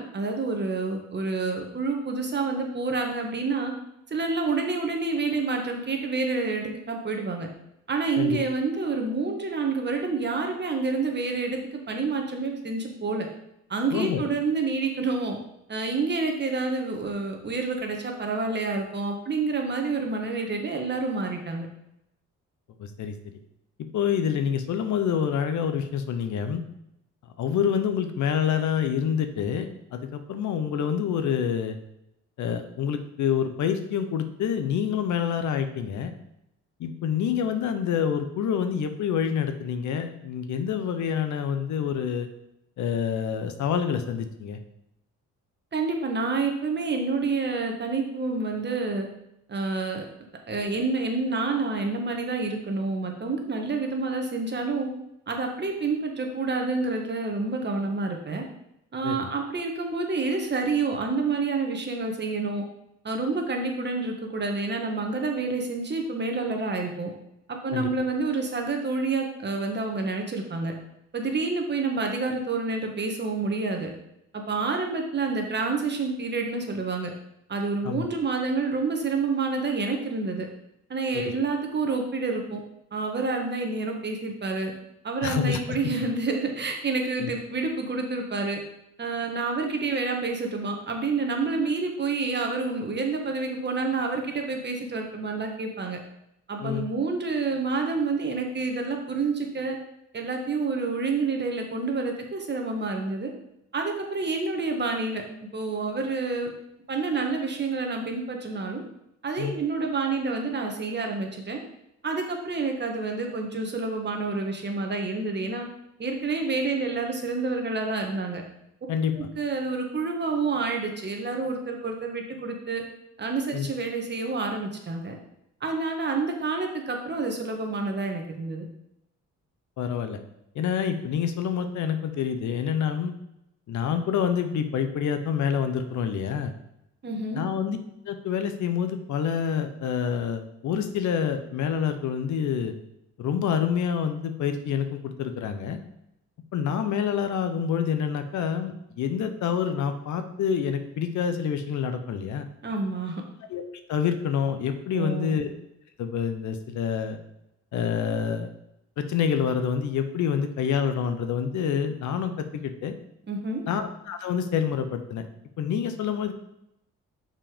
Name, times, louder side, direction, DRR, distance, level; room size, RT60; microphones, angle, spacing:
voice 1, 0.0-3.7 4.1-7.5 7.9-11.6 11.9-13.2 13.7-15.4 15.7-21.7 45.7-49.1 49.5-50.0 50.5-54.9 55.3-58.4 58.9-62.6 63.0-67.1 67.5-70.7 71.1-73.9 74.3-77.1 77.5-80.5 80.9-82.6 82.9-84.7 85.0-88.6 89.0-96.0 96.5-99.8 100.1-103.3 103.7-106.5 106.9-108.8 109.2-111.6 112.0-115.7 116.0-118.4 119.1-122.8 123.2-125.2 125.6-128.7 137.0-137.4 152.6-153.2 154.9-155.4 163.3-163.6, right 3 dB, 35° right, 3 dB, 1.4 m, -28 dB
voice 2, 13.9-14.2 22.8-23.1 23.8-26.6 27.4-31.8 32.4-36.1 36.8-42.3 42.8-44.6 59.0-59.3 67.7-67.9 77.8-78.1 81.1-81.2 85.2-85.6 87.2-87.3 96.6-96.8 109.4-109.6 118.9-119.3 123.5-123.7 129.8-130.2 130.5-133.1 133.7-136.5 137.3-137.8 138.0-142.7 143.2-145.8 146.5-152.5 153.5-153.6 153.9-155.5 156.0-157.2 157.7-158.5 159.0-162.9 163.7-165.2 165.6-166.3, left 8 dB, 70° left, 8 dB, 0.8 m, -27 dB
6.0 x 4.7 x 5.0 m, 0.82 s
cardioid pair, 90°, 30 cm